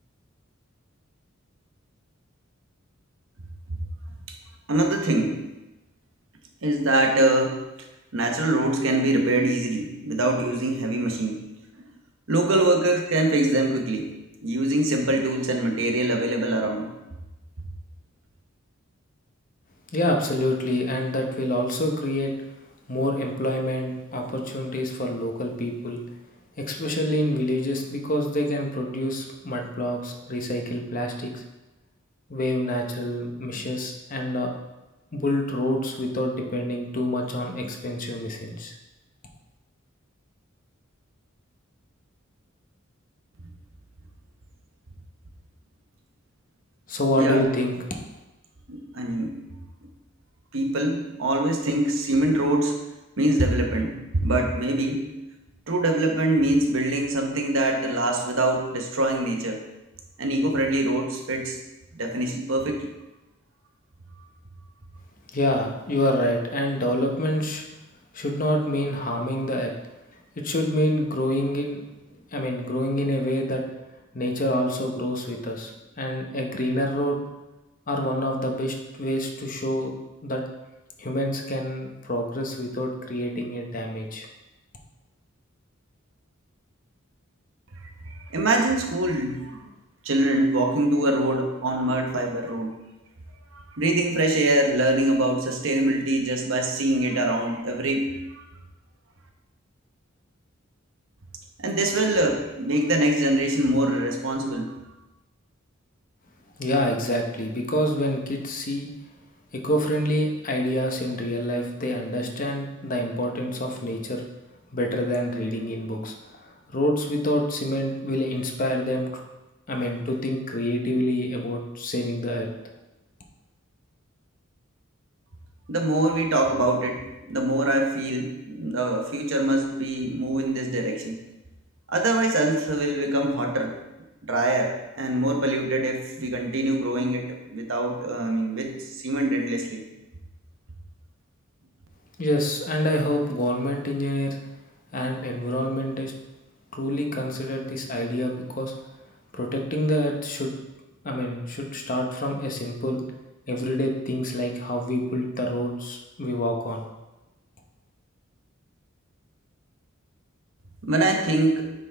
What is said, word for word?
Another thing is that uh, natural roads can be repaired easily without using heavy machine. Local workers can fix them quickly using simple tools and material available around. Yeah, absolutely, and that will also create more employment opportunities for local people, especially in villages because they can produce mud blocks, recycle plastics, wave natural meshes, and uh, build roads without depending too much on expensive machines. So, what do you Yeah, think? and people always think cement roads means development, but maybe true development means building something that lasts without destroying nature. And eco-friendly roads fits definition perfectly. Yeah, you are right. And development sh- should not mean harming the earth. It should mean growing in, I mean, growing in a way that nature also grows with us. And a greener road are one of the best ways to show that humans can progress without creating a damage. Imagine school children walking to a road on mud fiber road, breathing fresh air, learning about sustainability just by seeing it around every. And this will uh, make the next generation more responsible. Yeah, exactly. Because when kids see eco friendly ideas in real life, they understand the importance of nature better than reading in books. Roads without cement will inspire them, to, I mean, to think creatively about saving the earth. The more we talk about it, the more I feel the future must be move in this direction. Otherwise, Earth will become hotter, drier, and more polluted if we continue growing it without um, with cement endlessly. Yes, and I hope government engineers and environmentalists truly consider this idea because protecting the earth should, I mean, should start from a simple everyday things like how we build the roads we walk on. When I think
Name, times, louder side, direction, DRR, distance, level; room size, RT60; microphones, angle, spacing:
voice 1, 4.7-5.3 6.6-7.6 8.1-11.4 12.3-14.1 14.4-16.9 47.2-47.4 48.7-49.3 50.5-52.8 53.2-55.1 55.7-59.6 60.2-61.6 61.9-62.9 88.1-89.7 90.0-92.7 93.5-98.4 101.6-104.7 125.7-127.0 127.3-131.2 131.9-133.7 134.3-139.8 160.8-161.7, right 1 dB, 70° right, 3 dB, 1.0 m, -24 dB
voice 2, 19.9-22.3 22.9-26.0 26.6-31.4 32.3-34.5 35.1-38.7 46.9-47.7 65.3-67.6 68.1-69.7 70.4-71.8 72.3-73.6 74.1-75.7 76.0-77.2 77.9-79.9 80.2-80.4 81.0-84.3 106.6-108.9 109.5-114.2 114.7-116.1 116.4-119.1 119.7-122.5 142.2-144.4 144.9-146.1 146.7-148.7 149.3-150.5 151.0-153.0 153.5-156.8, left 1 dB, 40° left, 3 dB, 0.9 m, -27 dB
9.4 x 4.0 x 3.4 m, 1.0 s
head